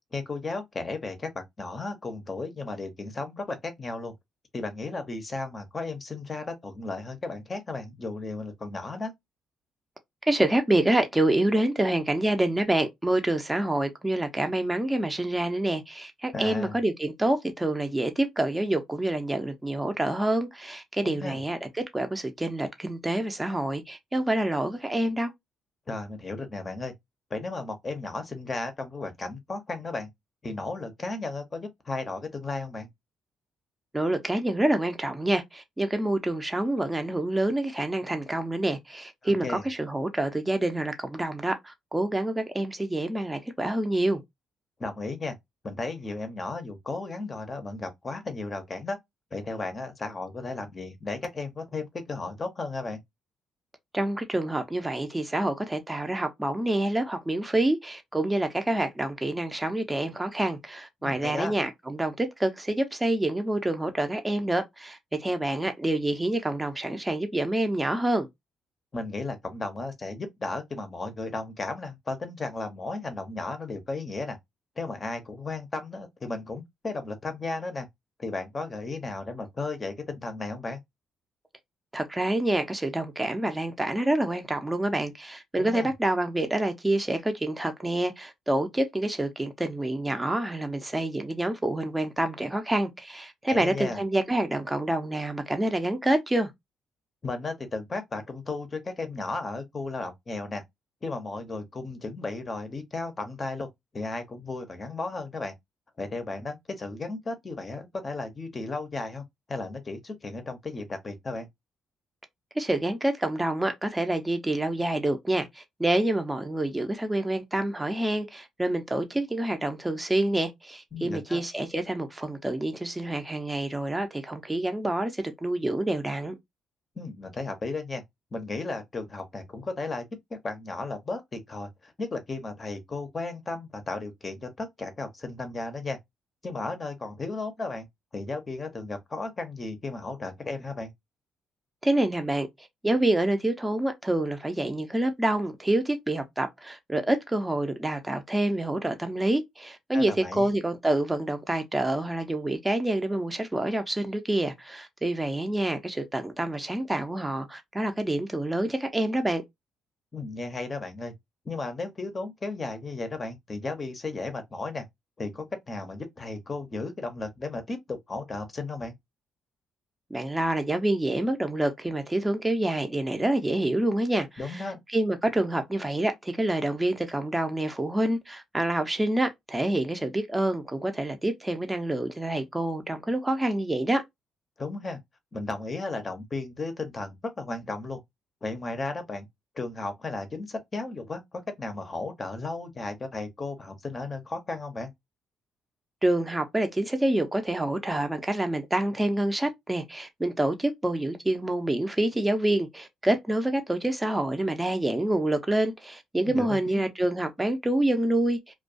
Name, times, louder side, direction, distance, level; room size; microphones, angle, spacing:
voice 1, 0.1-4.1 4.5-9.1 16.3-16.8 21.0-21.4 25.9-26.9 27.3-30.1 30.4-32.9 39.2-39.6 44.8-45.3 45.6-49.0 49.3-53.0 61.0-61.6 68.9-74.4 74.8-77.9 78.2-80.8 85.6-85.9 93.5-94.0 97.2-100.6 101.0-103.7 103.9-105.5 106.0-109.2 109.5-111.5 120.9-121.4 127.0-128.0 128.3-136.0 136.4-137.9 138.1-140.9 149.9-150.5 160.1-161.1 161.5-164.8 165.2-168.9 174.4-174.8 184.6-185.0 185.3-188.0 188.4-189.3 189.6-194.9 206.2-206.8, left 3 dB, 30° left, 0.7 m, -34 dB
voice 2, 10.3-21.7 21.9-25.3 33.9-44.2 53.9-68.3 81.9-96.5 112.6-126.3 141.8-142.5 142.8-159.4 170.1-174.3 174.5-174.6 174.9-184.0 196.0-208.4, right 1 dB, 15° right, 0.5 m, -27 dB
2.3 x 2.2 x 2.5 m
cardioid pair, 90°, 0 cm